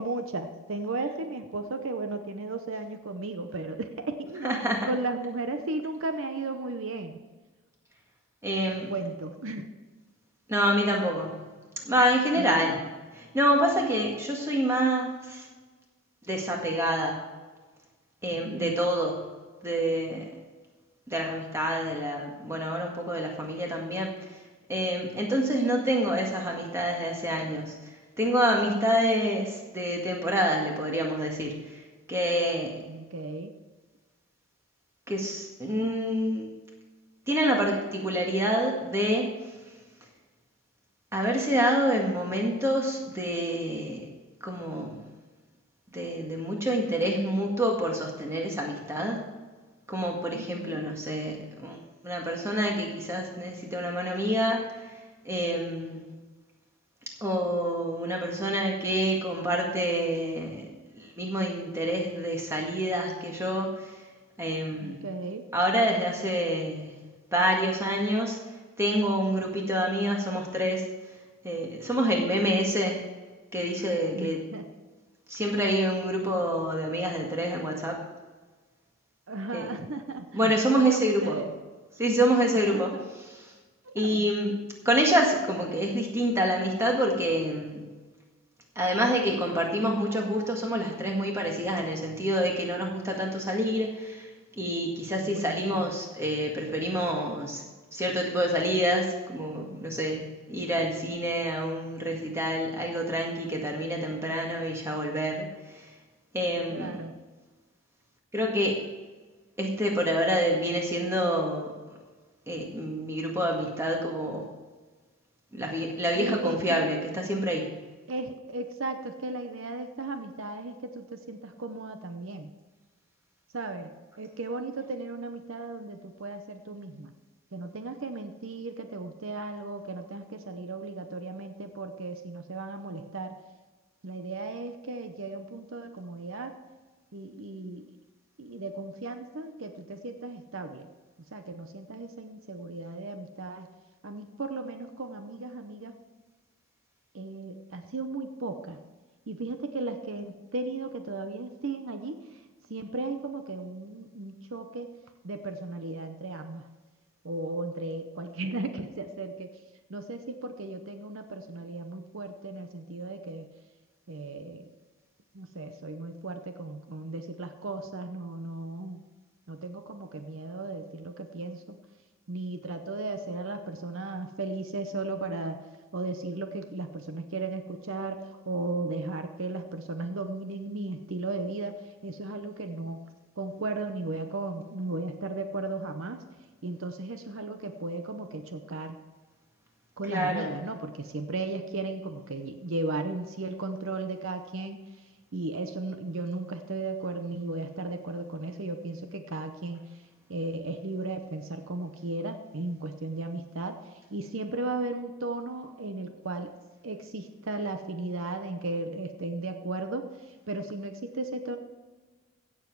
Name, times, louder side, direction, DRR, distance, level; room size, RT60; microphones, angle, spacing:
voice 1, 0.0-7.2 8.7-9.7 12.4-12.7 18.4-18.8 32.9-33.5 50.3-50.8 64.8-65.4 74.1-74.7 79.3-81.5 82.7-83.1 83.8-84.3 95.2-95.9 106.7-107.1 116.1-116.9 118.1-122.5 123.5-127.1 127.5-133.3 134.0-136.5 137.1-137.9 138.4-140.9 141.3-143.7 144.0-146.0 147.1-148.8 149.3-152.2 152.7-154.9 155.2-156.7 157.2-159.5 159.9-163.5 164.1-164.7 165.3-169.0 169.5-171.8 172.3-175.6 175.9-181.7 182.0-183.1 183.4-186.2 186.6-189.0 190.0-194.8 195.3-199.9 200.3-203.8 204.1-206.5 206.8-210.1 210.5-211.6, right 2 dB, 70° right, 8 dB, 0.8 m, -35 dB
voice 2, 4.4-4.9 8.4-8.9 10.5-11.5 11.9-12.8 13.3-15.5 16.3-17.2 18.2-19.3 19.6-20.3 21.1-24.1 24.7-27.8 28.2-31.8 32.1-32.8 35.1-36.5 37.3-39.3 41.1-44.1 44.4-45.0 45.9-49.2 49.9-54.6 55.3-56.0 57.2-60.7 61.0-63.9 64.4-65.0 65.5-66.9 67.3-68.4 68.8-70.8 71.4-73.0 73.5-74.4 75.3-78.0 79.5-79.7 80.3-81.4 82.0-82.9 83.9-84.5 84.9-87.8 88.8-94.3 94.6-97.6 97.9-105.9 106.3-107.0 108.3-108.8 109.6-111.7 112.5-114.5 115.5-117.8 190.1-190.5, equal, 10° right, 0 dB, 1.8 m, -27 dB
16.0 x 7.4 x 4.7 m, 1.3 s
head